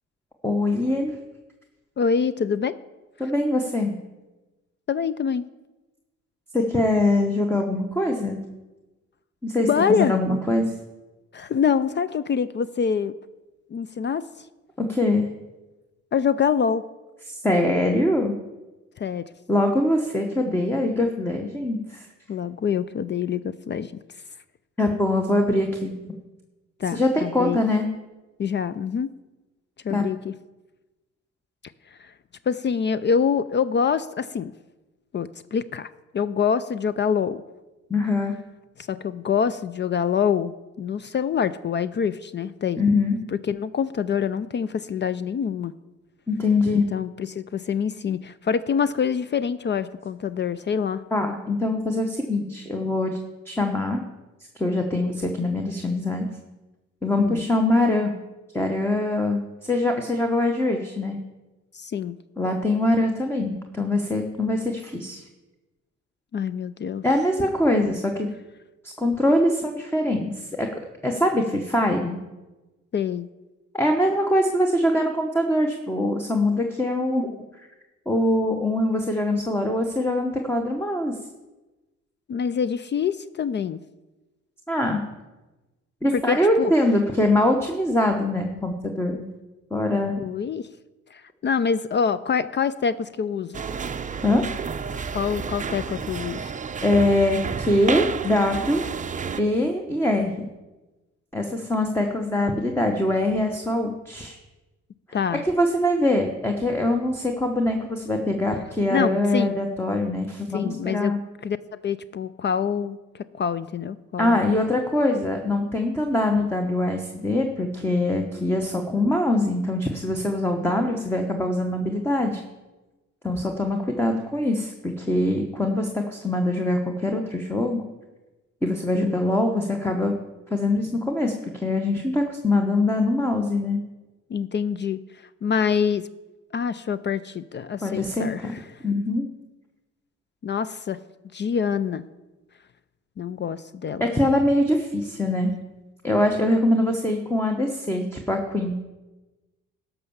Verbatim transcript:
Oi, Oi, tudo bem? tudo bem e você? Tô bem também. Você quer jogar alguma coisa? Não sei se tá fazendo Bora! alguma coisa. Não, sabe o que eu queria que você me ensinasse? O quê? A jogar LOL. Sério? Sério. Logo você que odeia League of Legends? Logo eu que odeio League of Legends. Tá bom, eu vou abrir aqui. Você já Tá, tem abre conta, aí. né? Já, uhum. Deixa eu abrir Tá. aqui. Tipo assim, eu, eu, eu gosto, assim, vou te explicar. Eu gosto de jogar LOL. Aham. Só que eu gosto de jogar LOL no celular, tipo o iDrift, né? Daí. Uhum. Porque no computador eu não tenho facilidade nenhuma. Entendi. Então, preciso que você me ensine. Fora que tem umas coisas diferentes, eu acho, no computador, sei lá. Tá, então eu vou fazer o seguinte: eu vou te chamar, que eu já tenho você aqui na minha lista de amizades, e vamos puxar uma Aran. Que Aran. Você joga, você joga o Wild Rift, né? Sim. Lá tem o Aran também, então vai ser, não vai ser difícil. Ai, meu Deus. É a mesma coisa, só que os controles são diferentes. É, é- sabe Free Fire? Sei. É a mesma coisa que você jogar no computador, tipo, só muda que é o, o um você joga no celular, o outro você joga no teclado e no mouse. Mas é difícil também. Ah, Free Porque, Fire eu tipo, entendo, porque é mal otimizado, né, o computador. Agora, ui. Não, mas, ó, quais, quais teclas que eu uso? hã? Qual, qual tecla que eu uso? É Q, W, E e R. Essas são as teclas da habilidade. O R é só ult. É que Tá. você vai ver. É que eu não sei qual boneco você vai pegar, porque a Não, é sim, aleatório, né? Então vamos sim. Mas eu esperar. queria saber, tipo, qual que é qual, entendeu? Ah, e Qual. outra coisa, não tenta andar no W A S D, porque aqui é só com o mouse. Então, tipo, se você usar o W, você vai acabar usando uma habilidade. Então, só toma cuidado com isso, porque quando você está acostumado a jogar qualquer outro jogo, e você vai jogar LOL, você acaba fazendo isso no começo, porque a gente não está acostumado a andar no mouse, né? Entendi. Mas. Ah, achou a partida. Pode Aceitar. aceitar. Uhum. Nossa, Diana. Não gosto É dela. que ela é meio difícil, né? Eu acho que eu recomendo você ir com a A D C, tipo a Queen.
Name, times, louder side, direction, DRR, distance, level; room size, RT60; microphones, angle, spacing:
voice 1, 0.4-1.2 3.2-4.0 6.5-8.4 9.4-10.7 14.8-15.3 17.3-18.4 19.5-22.1 24.8-25.9 26.9-27.9 29.9-30.0 37.9-38.3 42.8-43.2 46.3-46.9 51.1-53.1 53.5-54.0 54.6-56.3 57.0-58.1 58.5-61.2 62.4-65.2 67.0-68.3 68.8-70.7 71.0-72.2 73.7-77.4 78.1-81.1 84.7-85.0 86.0-89.2 89.7-90.1 94.2-94.4 96.8-98.8 99.4-100.5 101.3-104.4 105.3-111.2 114.2-122.4 123.2-127.8 128.6-130.1 130.5-133.8 137.8-138.5 138.8-139.3 144.0-145.5 146.0-148.7, left 1 dB, 10° left, 4 dB, 1.0 m, -23 dB
voice 2, 2.0-2.7 4.9-5.4 9.7-10.2 11.3-13.1 13.7-14.2 16.1-16.8 19.0-19.2 22.3-23.9 26.8-27.6 28.4-29.1 29.8-30.3 32.0-32.1 32.5-34.5 35.1-35.9 36.1-37.4 38.8-42.8 43.3-45.7 46.9-51.0 57.2-57.4 61.7-62.2 66.3-67.0 72.9-73.3 82.3-83.8 86.1-86.7 90.2-90.7 91.1-93.6 95.1-96.5 105.1-105.4 108.9-109.6 110.5-111.1 111.4-111.6 111.8-113.0 113.4-114.4 128.9-129.2 134.3-135.0 135.4-136.1 136.5-138.6 140.4-141.0 141.3-142.0 143.2-144.1, left 7 dB, 40° left, 15 dB, 0.4 m, -25 dB
sound 1, 93.5-99.4, right 6 dB, 25° right, 0.6 m, -31 dB
12.5 x 5.5 x 7.1 m, 1.1 s
cardioid pair, 90°, 30 cm